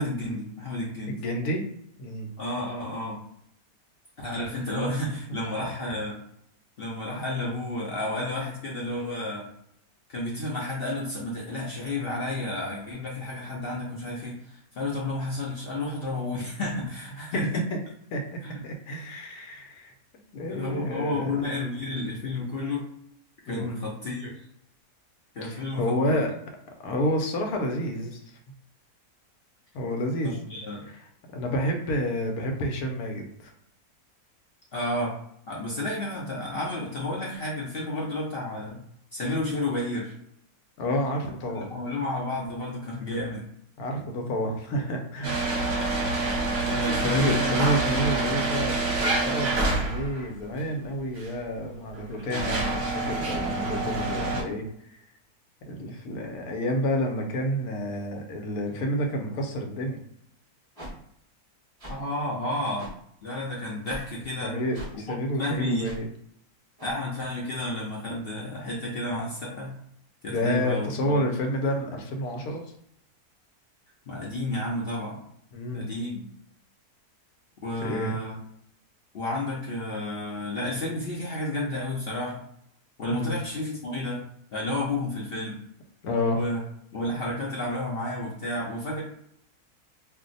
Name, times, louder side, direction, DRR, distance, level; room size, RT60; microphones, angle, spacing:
voice 1, 0.0-1.2 2.4-3.2 4.2-6.2 6.8-9.5 10.1-17.6 18.4-18.6 20.3-22.9 23.4-24.3 25.3-26.1 30.2-30.8 34.7-35.2 35.5-38.8 39.1-40.1 41.4-43.4 46.6-47.6 48.1-48.2 61.9-62.9 63.2-64.6 64.9-65.1 65.4-65.9 66.8-69.8 70.2-71.2 74.1-75.2 75.7-76.2 77.6-78.4 79.1-82.4 83.0-84.3 84.5-85.6 86.3-86.6 86.9-89.0, left 1 dB, 55° left, -4 dB, 0.6 m, -31 dB
voice 2, 1.1-1.6 2.0-2.3 5.3-5.4 17.3-17.8 18.1-21.4 23.4-23.8 25.4-26.3 26.8-28.4 29.7-30.3 30.8-33.5 40.8-41.8 43.8-46.0 47.0-55.1 55.6-60.0 64.4-66.1 70.3-72.6 75.5-75.9 77.8-78.2 83.1-83.3 86.0-86.4, equal, 75° left, 3 dB, 1.1 m, -29 dB
sound 1, 45.2-50.2 51.2-51.3 52.0-54.4, right 2 dB, 60° right, 0.9 m, -27 dB
sound 2, 60.7-60.9 61.8-61.9 62.8-62.9 63.8-64.0 64.7-64.9 65.8-66.0 66.8-66.9, equal, 15° right, 1.0 m, -39 dB
2.6 x 2.1 x 3.9 m, 0.71 s
omnidirectional pair, 1.6 m